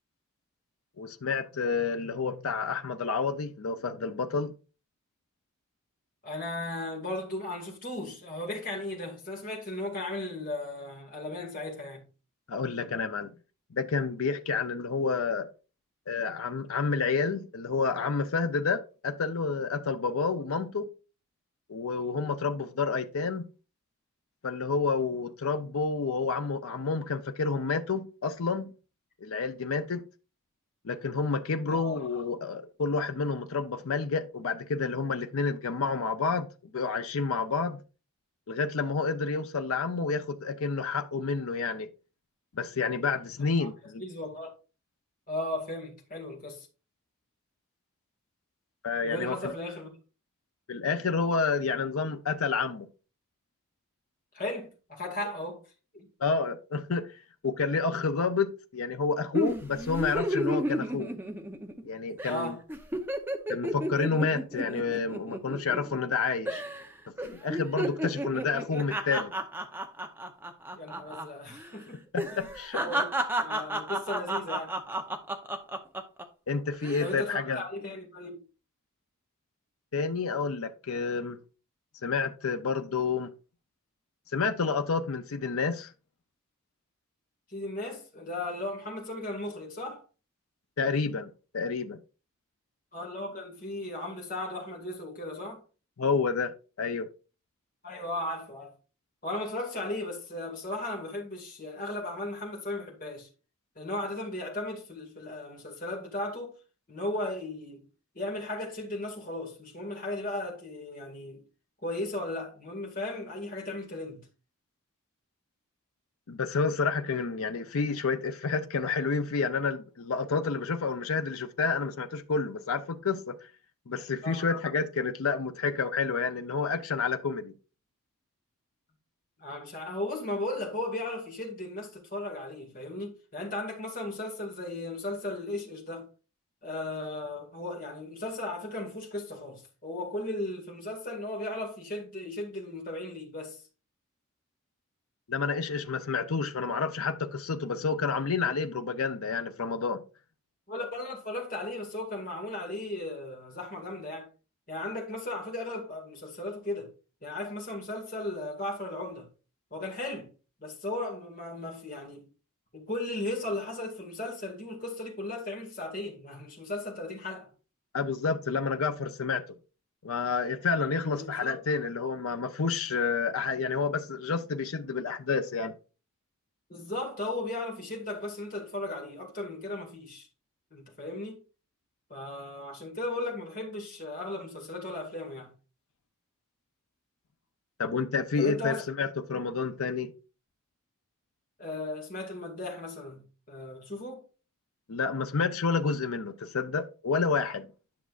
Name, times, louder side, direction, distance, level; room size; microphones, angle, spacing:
voice 1, 1.0-4.5 12.5-13.3 13.7-15.5 16.1-20.9 21.7-23.5 24.4-28.7 29.2-30.0 30.8-36.5 36.7-37.8 38.5-41.9 42.5-44.0 48.8-49.5 50.7-52.9 56.2-57.1 57.4-61.1 61.8-62.6 63.5-66.6 67.2-69.3 72.1-72.8 76.5-77.6 79.9-81.4 82.0-83.3 84.3-85.9 90.8-92.0 96.0-97.1 116.3-123.4 123.9-127.5 145.3-150.0 167.9-169.4 170.0-175.7 187.8-190.1 194.9-197.7, left 5 dB, 75° left, 0.6 m, -29 dB
voice 2, 6.2-12.0 31.7-32.0 43.6-43.7 44.0-44.5 45.3-46.7 49.0-49.9 54.3-55.6 55.9-56.1 62.2-62.6 70.7-72.0 72.7-73.0 73.4-74.7 77.0-78.4 87.5-90.0 92.9-95.6 97.8-98.7 99.2-103.3 103.8-106.5 106.9-107.8 108.1-111.4 111.8-114.3 124.2-124.5 129.4-136.1 136.6-143.6 150.7-154.3 154.7-156.9 157.2-159.3 159.7-160.3 160.6-162.2 162.7-167.5 171.1-171.6 176.7-180.3 180.7-181.4 182.1-185.5 188.4-188.8 191.6-193.2 193.5-194.2, left 2 dB, 40° left, 2.1 m, -36 dB
sound 1, 59.3-61.9 62.2-62.4 62.7-66.1 66.5-66.9 67.2-71.3 71.5-71.7 72.2-76.2 76.7-77.2, right 1 dB, 10° right, 0.7 m, -32 dB
10.5 x 6.1 x 2.5 m
head